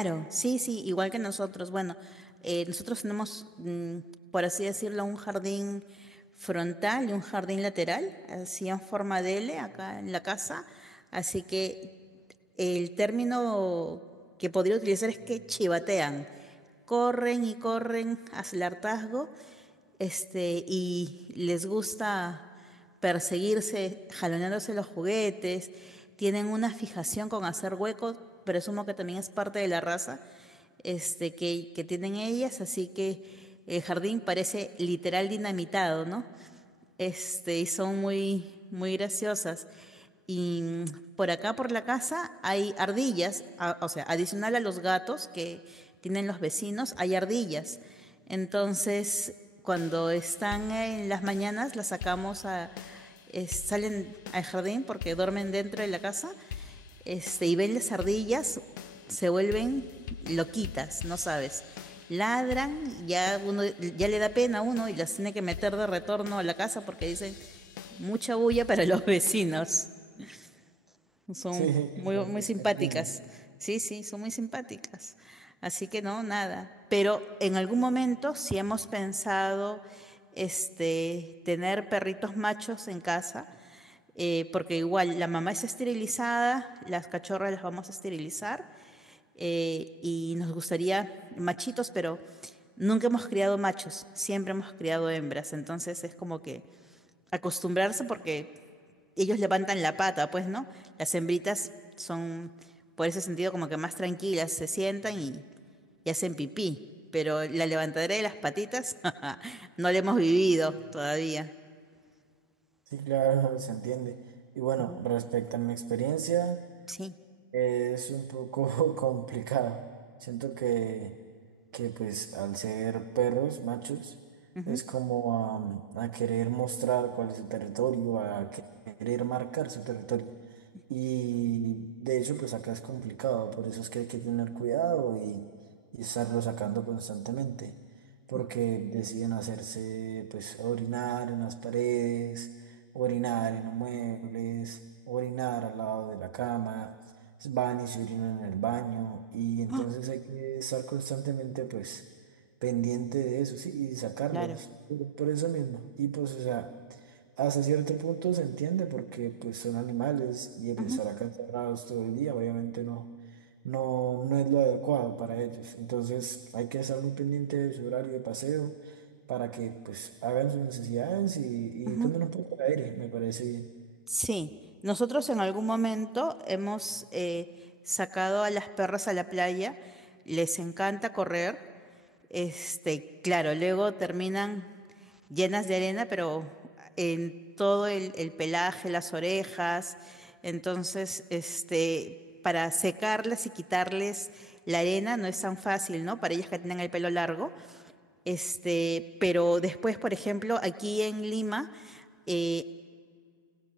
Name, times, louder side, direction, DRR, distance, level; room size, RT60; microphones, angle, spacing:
voice 1, 0.0-4.0 4.3-6.1 6.4-11.8 12.6-14.0 14.4-16.2 16.9-19.3 20.0-22.4 23.0-28.2 28.5-30.5 30.8-36.5 37.0-47.8 48.3-49.3 49.6-56.7 57.1-58.6 59.1-59.9 60.2-67.4 67.9-69.9 70.2-70.5 71.3-71.7 72.0-73.0 73.6-83.4 83.7-88.6 89.1-92.2 92.4-92.5 92.8-96.6 97.3-98.5 99.2-100.6 101.0-101.7 102.0-102.5 103.0-105.4 106.1-106.8 107.1-111.5 114.9-115.0 116.9-117.1 124.6-124.8 149.7-149.8 154.3-154.6 160.8-161.0 171.9-172.1 174.1-174.5 174.8-177.5 177.9-179.7 180.3-181.6 182.3-184.7 185.3-186.5 186.8-192.1 192.4-197.8 198.3-202.6, right 1 dB, 5° right, 11 dB, 0.6 m, -31 dB
sound 1, 49.7-69.5, left 7 dB, 55° left, 1.1 m, -44 dB
voice 2, 71.5-73.0 112.9-114.2 114.6-116.6 117.5-119.9 120.2-121.1 121.7-124.2 124.7-130.6 130.9-135.5 135.9-137.8 138.3-144.8 145.1-147.0 147.4-152.0 152.6-173.7, right 10 dB, 60° right, 7 dB, 0.8 m, -31 dB
29.5 x 18.0 x 6.1 m, 2.1 s
hypercardioid pair, 115°, 12 cm